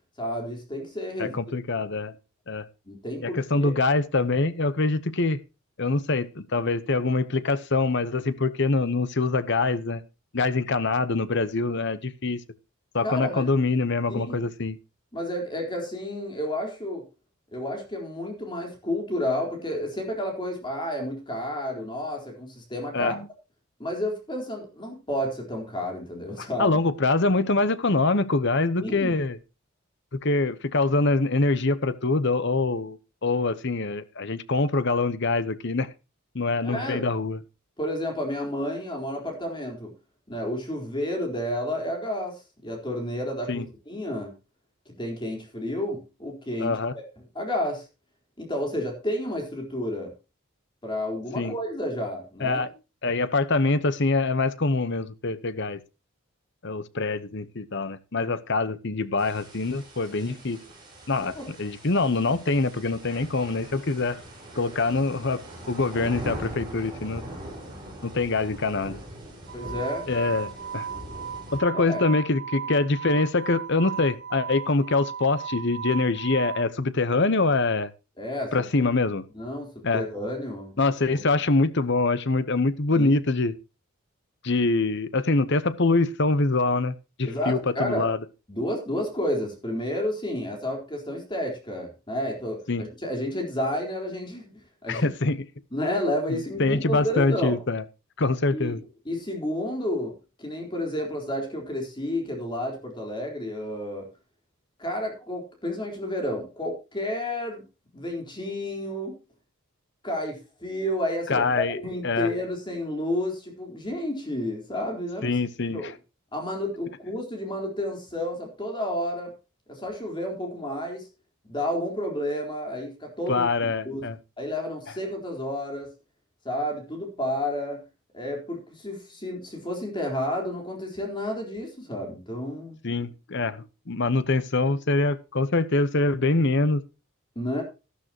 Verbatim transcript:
sabe? Isso tem que ser É revisto. complicado, é. é. Não tem E a questão do porquê. gás também, eu acredito que, eu não sei, talvez tenha alguma implicação, mas assim, por que não, não se usa gás, né? Gás encanado no Brasil é difícil. Só quando é Cara, condomínio mesmo, alguma coisa sim. assim. Mas é, é que assim, eu acho, eu acho que é muito mais cultural, porque é sempre aquela coisa, tipo, ah, é muito caro, nossa, é com um sistema caro. É. Mas eu fico pensando, não pode ser tão caro, entendeu? A Sabe? longo prazo é muito mais econômico o gás do Sim, que, do que ficar usando a energia para tudo, ou, ou assim, é, a gente compra o galão de gás aqui, né? Não é, não vem da é. rua. Por exemplo, a minha mãe, ela mora no apartamento, né? O chuveiro dela é a gás. E a torneira da Sim. cozinha, que tem quente e frio, o quente Aham. é a gás. Então, ou seja, tem uma estrutura para alguma Sim. coisa já, né? É, é, e apartamento, assim, é, é mais comum mesmo ter, ter gás. É, os prédios em si e tal, né? Mas as casas, assim, de bairro, assim, não- pô, é bem difícil. Não, é é difícil não, não, não tem, né? Porque não tem nem como, nem se eu quiser colocar no, o governo e a prefeitura, assim, não, não tem gás encanado. Pois é. É, outra coisa É. também que, que, que é a diferença é que eu eu não sei. Aí como que é os postes de, de energia, é, é subterrâneo ou é É, pra sub- cima mesmo? não, É. subterrâneo. Nossa, isso eu acho muito bom, eu acho muito, é muito Sim, bonito de, de, assim, não tem essa poluição visual, né? De fio exato. pra todo Cara, lado. duas, duas coisas. Primeiro, sim, essa questão estética, né? Então, a Sim, gente, a gente é designer, a gente, a gente, sim, né, leva isso em, em sente bastante isso, consideração. é, com certeza. E, e segundo, que nem, por exemplo, a cidade que eu cresci, que é do lado de Porto Alegre, ah, cara, qual- principalmente no verão, qualquer ventinho, cai fio, aí assim, o bairro Cai, é, inteiro sem luz, tipo, gente, sabe? Não é sim, sim, possível. A manu... O custo de manutenção, sabe? Toda hora, é só chover um pouco mais, dá algum problema, aí fica todo mundo claro, sem é, luz, é. aí leva não sei quantas horas, sabe? Tudo para. É porque se, se, se fosse enterrado, não acontecia nada disso, sabe? Então, Sim, é, manutenção seria, com certeza, seria bem menos. né?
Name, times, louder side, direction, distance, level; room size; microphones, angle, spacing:
voice 1, 0.2-1.4 2.9-3.7 13.0-13.5 14.1-14.5 15.1-17.0 17.5-23.2 23.8-26.8 28.8-29.1 36.6-37.0 37.8-39.9 40.3-44.3 45.0-46.8 47.3-47.8 48.4-50.1 50.8-52.6 60.2-60.4 61.2-61.5 69.5-70.1 71.7-72.1 78.2-78.9 79.3-80.8 81.1-81.2 82.9-83.1 87.3-88.1 88.5-95.1 95.7-97.6 98.5-98.7 99.1-100.1 100.4-104.1 104.8-107.6 107.9-109.1 110.0-115.2 115.7-115.9 116.3-119.3 119.7-121.0 121.4-123.5 123.8-124.1 124.4-125.9 126.4-127.8 128.1-132.8 137.4-137.6, left 1 dB, 20° left, 4.2 m, -31 dB
voice 2, 1.2-2.1 2.5-2.7 3.2-5.4 5.8-10.0 10.3-12.4 12.9-14.8 22.9-23.3 26.4-29.4 30.1-35.9 36.3-37.4 43.5-43.7 46.6-46.9 51.3-51.5 52.4-52.7 53.0-55.8 56.6-60.6 61.1-64.2 64.6-65.4 65.7-67.2 68.0-69.0 70.1-70.9 71.5-77.9 78.5-79.2 79.8-80.0 80.8-83.5 84.4-88.2 92.7-92.8 94.9-95.5 96.6-97.8 98.2-98.8 111.3-111.8 112.0-112.3 115.2-115.9 123.3-124.2 132.8-136.8, left 3 dB, 50° left, 1.0 m, -24 dB
sound 1, 59.2-71.6, right 1 dB, 20° right, 6.7 m, -41 dB
sound 2, 69.5-76.6, right 7 dB, 55° right, 2.5 m, -36 dB
13.0 x 12.5 x 3.0 m
head